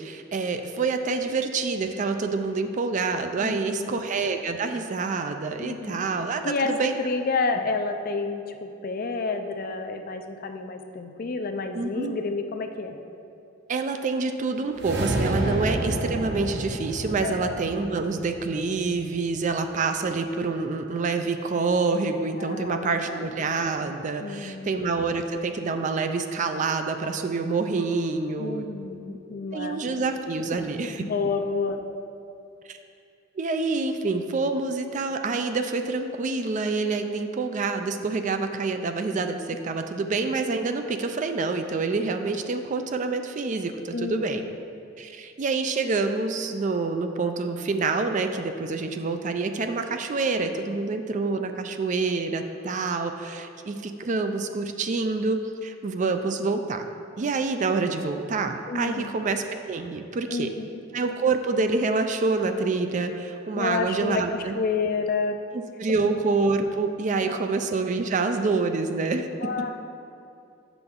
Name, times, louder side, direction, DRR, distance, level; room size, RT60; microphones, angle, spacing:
voice 1, 0.0-6.9 11.7-12.2 13.7-28.7 29.5-31.0 32.7-32.8 33.4-44.4 45.0-56.8 57.2-60.5 60.9-64.6 65.5-69.3, right 4 dB, 40° right, 7 dB, 0.4 m, -27 dB
voice 2, 3.4-4.0 5.6-6.0 6.4-13.0 15.4-15.7 17.2-17.6 22.4-23.3 24.2-24.7 28.4-30.1 31.0-31.8 43.9-44.6 58.7-59.2 60.3-60.7 63.5-65.4 67.2-67.5 69.4-69.7, left 4 dB, 45° left, 5 dB, 0.4 m, -30 dB
sound 1, 14.7-19.1, right 1 dB, 55° right, 0.8 m, -30 dB
7.9 x 6.0 x 3.7 m, 2.6 s
head